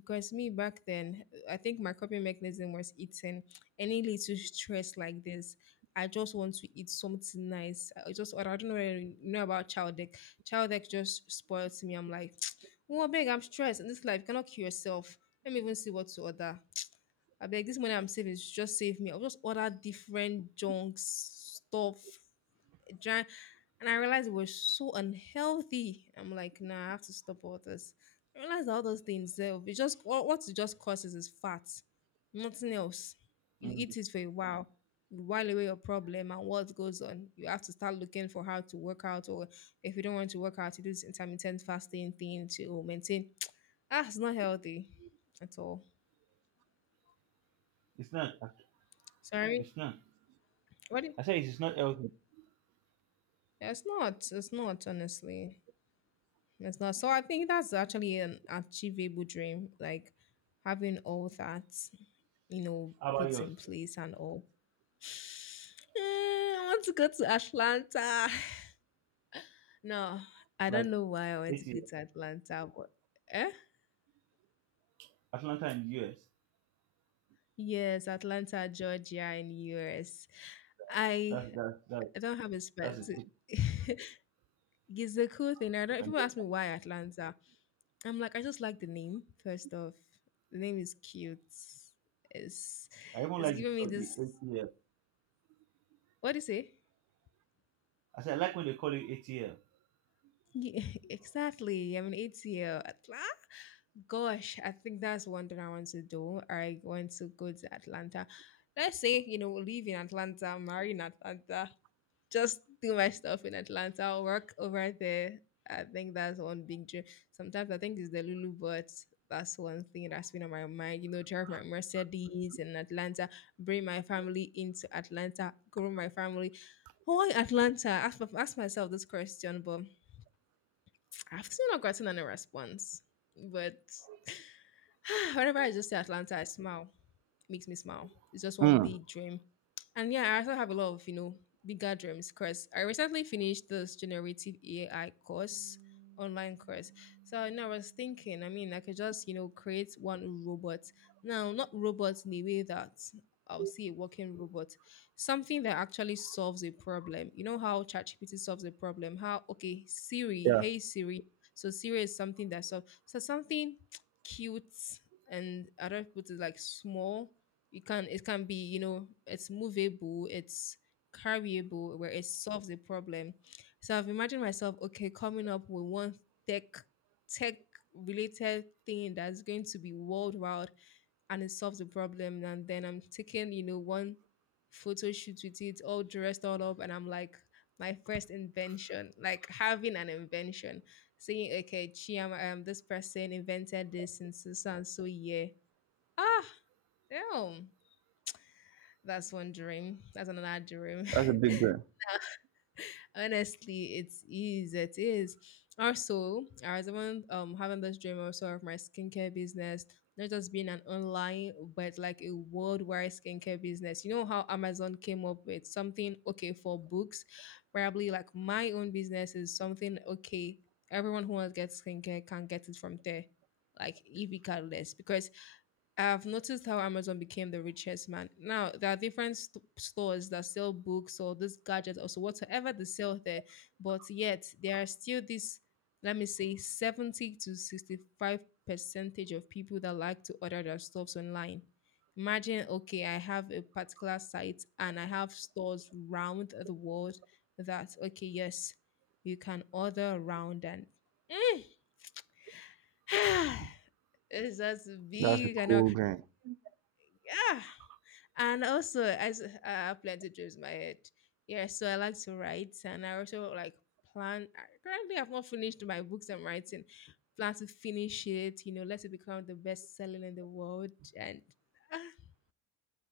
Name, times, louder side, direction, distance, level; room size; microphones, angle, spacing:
voice 1, 0.1-5.5 6.0-15.2 15.4-16.9 17.4-22.2 22.9-27.9 28.3-31.8 32.3-33.1 33.6-34.7 35.1-43.5 43.9-44.9 45.6-45.8 49.3-49.7 50.9-51.1 53.6-55.5 56.6-60.0 60.6-61.9 62.5-62.9 63.2-64.4 65.0-68.7 69.3-72.9 73.3-73.6 77.6-81.5 82.1-83.2 83.5-84.2 84.9-87.3 88.0-89.9 90.5-91.8 92.3-94.1 96.2-96.7 100.5-111.7 112.3-112.6 112.8-115.4 115.7-119.0 119.3-126.8 127.1-129.9 131.1-133.0 133.4-134.6 135.0-136.9 137.5-139.4 140.0-141.4 141.6-145.8 146.2-150.8 151.2-153.1 153.5-161.2 161.6-163.8 164.2-165.0 165.3-167.3 167.7-170.7 171.1-176.2 176.5-176.8 177.3-177.6 177.9-181.0 181.3-184.2 184.7-187.3 187.8-195.5 196.2-196.6 197.1-197.7 198.8-201.6 202.1-202.4 202.8-209.8 210.2-220.5 220.9-223.2 223.8-225.6 226.0-229.5 229.8-235.6 236.0-238.4 238.7-241.6 242.2-247.2 247.6-248.7 249.2-250.8 251.3-251.7 252.0-252.1 252.4-252.8 253.1-253.8 254.3-255.8 257.2-261.0 261.5-263.7 264.1-271.4 271.9-272.1, left 11 dB, 40° left, 0.5 m, -37 dB
voice 2, 48.0-48.5 49.8-50.0 51.2-52.1 63.0-63.5 70.7-70.9 71.5-71.9 75.0-75.1 75.3-76.2 80.8-80.9 81.3-82.1 82.8-83.3 86.0-86.3 90.5-90.6 93.1-94.7 98.1-99.6 121.4-121.6 134.1-134.2 135.6-135.7 138.6-138.9 153.6-153.7 160.4-160.6 201.1-201.8 255.2-256.6, right 17 dB, 65° right, 0.6 m, -33 dB
Bass guitar, 145.5-151.8, right 20 dB, 30° right, 1.6 m, -62 dB
9.7 x 8.9 x 4.5 m
supercardioid pair, 95°, 33 cm